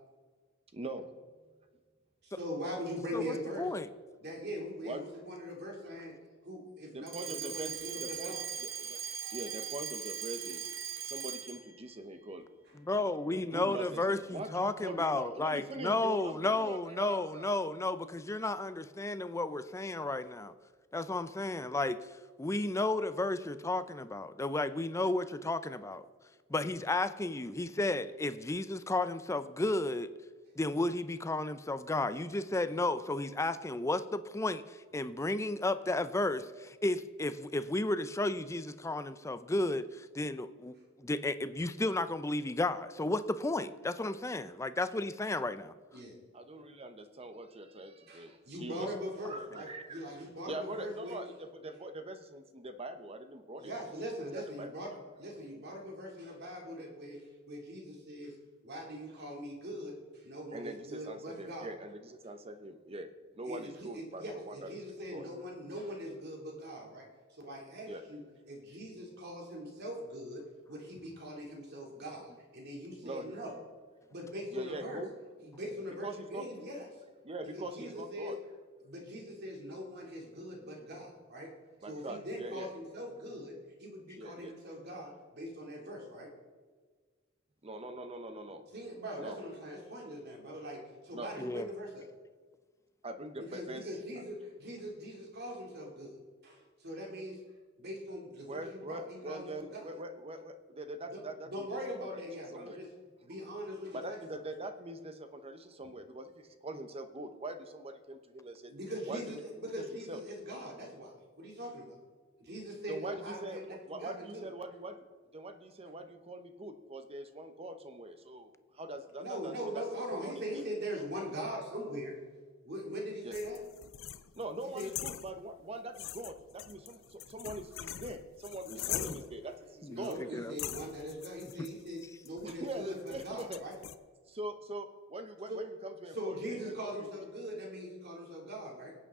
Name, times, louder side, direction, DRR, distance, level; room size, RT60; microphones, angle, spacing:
voice 1, 0.7-1.1 4.8-5.0 6.9-8.3 8.6-10.7 11.0-12.5 13.5-17.5 46.3-48.9 49.3-50.0 50.5-53.7 54.3-54.7 60.5-63.1 63.3-64.7 65.1-65.2 67.9-68.0 73.0-73.4 74.5-75.1 76.0-76.7 77.2-78.4 81.8-82.7 84.1-84.5 87.6-88.6 89.2-89.4 91.1-91.3 93.0-93.9 98.5-102.8 103.9-108.7 109.0-109.4 109.8-110.2 112.9-115.0 115.3-120.6 123.2-123.3 124.3-130.1 132.4-133.6 134.3-137.1, right 1 dB, 30° right, 9 dB, 0.8 m, -43 dB
voice 2, 2.2-3.7 4.2-6.1 6.4-8.4 45.9-46.1 48.1-51.2 53.6-54.9 55.2-58.4 58.6-61.7 63.4-73.5 74.1-75.0 75.4-76.9 77.5-78.3 78.8-81.5 81.8-86.3 88.7-92.0 93.4-96.1 96.4-97.4 97.8-99.9 101.1-102.9 103.2-104.4 108.7-112.0 112.4-114.5 119.2-122.2 122.6-123.6 124.7-124.9 128.6-129.1 129.9-132.9 133.2-133.8 135.5-135.6 136.1-138.9, equal, 55° right, 0 dB, 2.6 m, -42 dB
voice 3, 3.1-3.9 12.8-20.5 20.9-22.0 22.4-26.1 26.5-30.1 30.6-45.7 91.4-91.7 129.9-130.6, left 2 dB, 15° left, 12 dB, 0.5 m, -33 dB
Alarm, 7.1-11.7, right 8 dB, 70° right, 1.1 m, -40 dB
sound 1, 123.3-125.7 125.9-129.5 130.0-130.2 130.6-133.9, left 12 dB, 85° left, 0.5 m, -43 dB
22.5 x 8.6 x 3.7 m, 1.5 s
head